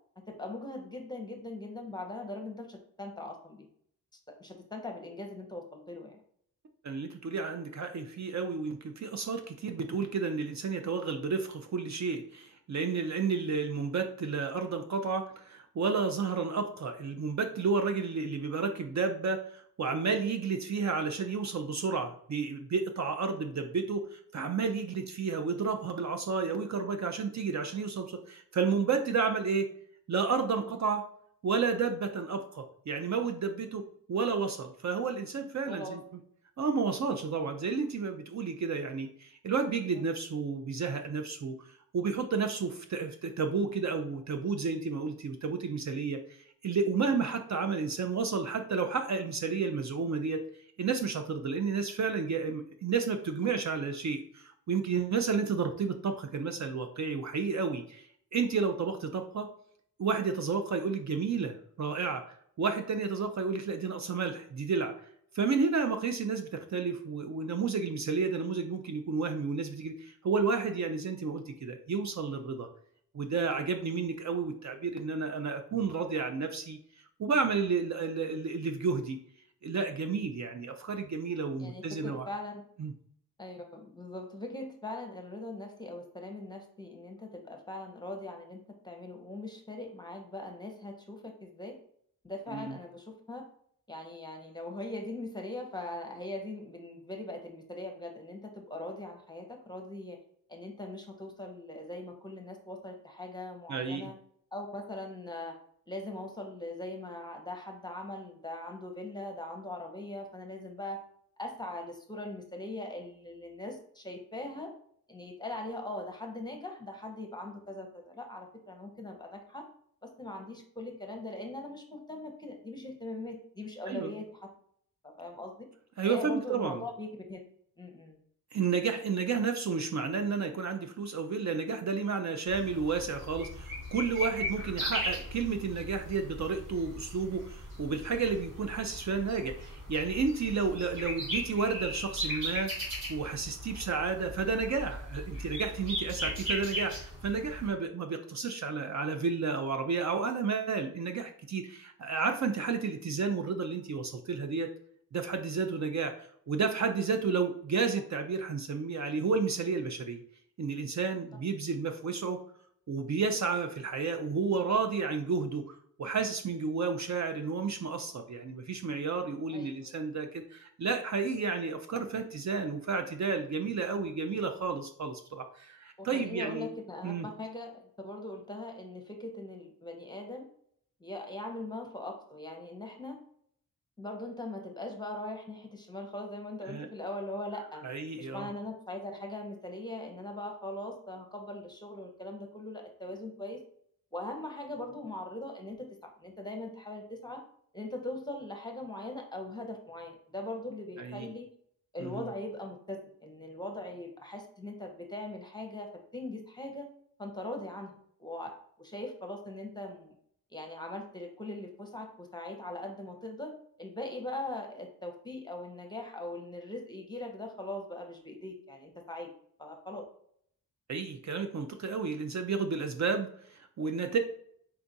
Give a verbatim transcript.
هتبقى مُجهَد جدًا، جدًا، جدًا بعدها لدرجة إن أنت مش هتستمتع أصلًا بيه، مش هت مش هتستمتع بالإنجاز اللي أنت وصلت له يعني. اللي أنتِ بتقوليه عندِك حق فيه أوي، ويمكن في آثار كتير بتقول كده إن الإنسان يتوغّل برفق في كل شيء، لإن لإن ال المنبت لا أرضًا قطع ولا زهرًا أبقى، المنبت اللي هو الراجل اللي اللي بيبقى راكب دابة وعمّال يجلد فيها علشان يوصل بسرعة، بي بيقطع أرض بدبته، فعمّال يجلد فيها ويضربها بالعصاية ويكربجها عشان تجري، عشان يوصل بسرعة، فالمنبت ده عمل إيه؟ لا أرضًا قطع ولا دابةً أبقى، يعني موّت دبته ولا وصل، فهو الإنسان فعلًا زي خلاص. آه، ما وصلش طبعًا، زي اللي أنتِ ب بتقولي كده يعني، الواحد بيجلد إمم. نَفْسه وبيزهّق نَفْسه وبيحُط نَفْسه في ت في ت تابوه كده أو تابوت زي أنتِ ما قُلتِ، وتابوت المثالية، اللي ومهما حتى عمل الإنسان وصل حتى لو حقق المثالية المزعومة ديّة، الناس مش هترضى، لإن الناس فعلًا جا الناس ما بتُجمعش على شيء، ويمكن المثل اللي أنتِ ضربتيه بالطبخة كان مثل واقعي وحقيقي أوي، أنتِ لو طبختِ طبخة، واحد يتذوقها يقول لِك جميلة، رائعة، واحد تاني يتذوقها يقول لِك لأ دي ناقصة ملح، دي دلع. فمن هنا مقاييس الناس بتختلف و ونموذج المثالية ده نموذج ممكن يكون وهمي والناس بتيجي هو الواحد يعني زي أنتِ ما قُلتِ كده يوصل للرضا، وده عجبني منِّك أوي والتعبير إن أنا أنا أكون راضي عن نفسي وباعمل ال ال ال ال اللي في جهدي، لأ جميل يعني أفكارِك جميلة يعني فكرة ومتزنة وع فعلًا إمم، أيوه بالضبط، فكرة فعلًا الرضا النفسي أو السلام النفسي إن أنت تبقى فعلًا راضي عن اللي أنت بتعمله ومش فارق معاك بقى الناس هتشوفك إزاي، ده فعلًا إمم، أنا باشوفها يعني يعني لو هي دي المثالية فهي دي بالنسبة لي بقت المثالية بجد، إن أنت تبقى راضي عن حياتك، راضي إن أنت مش هتوصل زي ما كل الناس وصلت لحاجة حقيقي، معيّنة، أو مثلًا لازم أوصل زي ما ده حد عمل، ده عنده فيلا، ده عنده عربية، فأنا لازم بقى أسعى للصورة المثالية اللي اللي الناس شايفاها إن يتقال عليها آه، ده حد ناجح، ده حد يبقى عنده كذا وكذا، لأ على فكرة أنا ممكن أبقى ناجحة، بس ما عنديش كل الكلام ده، لإن أنا مش مهتمة بكده، دي مش اهتماماتي، دي مش أيوه، أولوياتي حتى، فاهم قصدي؟ أيوه فهي فاهمِك برضه طبعًا. الموضوع بييجي من هنا. إمم، إمم. النجاح النجاح نفسه مش معناه إن أنا يكون عندي فلوس أو فيلا، النجاح ده ليه معنى شامل وواسع خالص، كل واحد ممكن يحقق كلمة النجاح ديّة بطريقته وبأسلوبه وبالحاجة اللي بيكون حاسس فيها ناجح، يعني أنتِ لو ل لو اديتِ وردة لشخص ما وحسستيه بسعادة فده نجاح، أنتِ نجحتِ إن أنتِ أسعدتيه فده نجاح، فالنجاح ما ب ما بيقتصرش على على فيلا أو عربية أو على مال، النجاح كتير، عارفة أنتِ حالة الاتزان والرضا اللي أنتِ وصلتِ لها ديّة، ده في حد ذاته نجاح. وده في حد ذاته لو جاز التعبير هنسميه عليه هو المثالية البشرية، إن الإنسان صح. بيبذل ما في وسعه وبيسعى في الحياة وهو راضي عن جهده وحاسس من جواه وشاعر إن هو مش مقصّر، يعني ما فيش معيار يقول إن أيوه. الإنسان ده كده لأ حقيقي يعني أفكار فيها اتزان وفيها اعتدال، جميلة أوي، جميلة خالص، خالص بصراحة. طيب وخلّيني أقول لك يعني إن أهم إمم، حاجة أنت برضه قُلتها، إن فكرة إن البني آدم ي يعمل ما فأقصى، يعني إن إحنا برضه أنت ما تبقاش بقى رايح ناحية الشمال خالص زي ما أنت قُلت آآ في الأول، اللي هو لأ، حقيقي مش معنى آه، إن أنا مش عايزة الحاجة مثالية إن أنا بقى خلاص هاكبّر للشغل والكلام ده كلّه، لأ التوازن كويس، وأهم حاجة برضه مع الرضا إن أنت تسعى، إن أنت دايمًا تحاول تسعى إن أنت توصل لحاجة معيّنة أو هدف معيّن، ده برضه اللي حقيقي، بيخلّي اهم، الوضع يبقى متّزن، إن الوضع يبقى حاسس إن أنت بتعمل حاجة فبتنجز حاجة فأنت راضي عنها، و وشايف خلاص إن أنت م يعني عملت كل اللي في وسعك وسعيت على قد ما تقدر، الباقي بقى التوفيق أو النجاح أو إن الرزق ييجي لك ده خلاص بقى مش بإيديك، يعني أنت سعيت، فخلاص. حقيقي كلامِك منطقي أوي، الإنسان بياخد بالأسباب والنتايج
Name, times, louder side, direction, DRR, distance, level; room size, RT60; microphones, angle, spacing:
voice 1, 0.3-3.7 4.1-6.2 30.6-30.7 35.7-36.0 37.1-37.2 81.6-82.6 83.4-91.8 92.2-93.4 93.9-100.2 100.5-104.1 104.5-105.6 105.9-111.0 111.4-114.7 115.1-119.6 120.0-124.5 125.0-125.7 126.0-127.4 127.8-128.2 169.5-169.9 176.0-180.5 181.0-183.2 184.0-187.8 188.2-193.6 194.1-197.4 197.7-201.5 201.9-206.9 207.2-207.9 208.2-208.5 208.8-210.1 210.5-213.5 213.8-219.3 219.6-220.1, left 1 dB, 10° left, 2 dB, 0.7 m, -41 dB
voice 2, 6.8-29.7 30.1-31.1 31.4-33.8 34.1-36.0 36.6-41.6 41.9-46.4 46.6-50.4 50.8-59.5 60.0-64.9 65.3-72.7 73.1-76.8 77.2-79.2 79.6-82.3 82.8-82.9 92.5-92.8 103.7-104.1 123.9-124.1 126.0-126.8 128.5-142.7 143.1-154.7 155.1-160.2 160.6-162.4 162.9-176.7 177.0-177.3 186.7-186.9 187.8-188.5 201.0-201.3 202.0-202.3 220.9-224.2, right 5 dB, 50° right, 6 dB, 0.4 m, -31 dB
sound 1, 132.5-147.7, equal, 75° right, 1.8 m, -38 dB
4.4 x 2.4 x 3.9 m, 0.64 s
wide cardioid pair, 130°, 37 cm